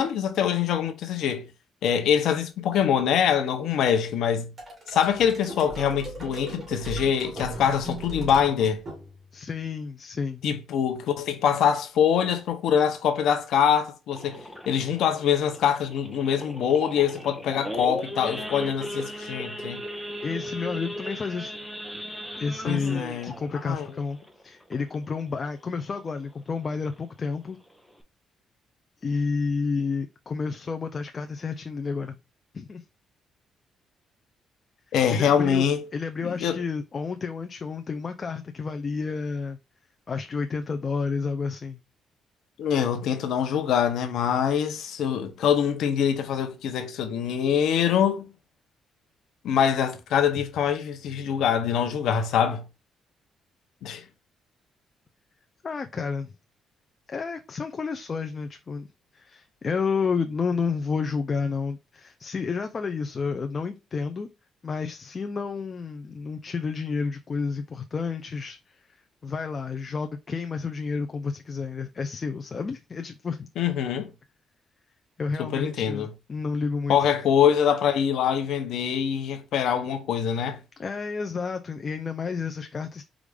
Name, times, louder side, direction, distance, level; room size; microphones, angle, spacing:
voice 1, 0.0-1.4 1.8-4.5 4.9-8.8 10.4-14.4 14.7-19.8 22.6-23.3 23.7-23.9 34.9-35.8 36.2-36.6 42.6-48.3 49.4-52.6 53.8-54.0 73.6-74.1 75.4-76.1 76.9-80.6, left 8 dB, 80° left, 0.8 m, -24 dB
sound 1, 4.6-9.4, right 2 dB, 25° right, 2.4 m, -38 dB
voice 2, 9.3-10.4 20.2-21.5 22.4-24.2 24.4-27.6 29.0-32.2 32.5-32.8 35.1-39.6 40.1-41.8 55.6-56.3 57.1-58.9 59.1-64.3 64.6-69.0 69.2-73.5 75.2-77.0 80.8-83.0, left 5 dB, 40° left, 0.4 m, -30 dB
Idling / Accelerating revving vroom / Sawing, 14.1-25.2 25.6-25.8 26.1-26.2 26.6-26.9 27.4-27.5 27.7-28.0, equal, ahead, 0.8 m, -37 dB
4.8 x 2.5 x 3.4 m
cardioid pair, 90°, 0 cm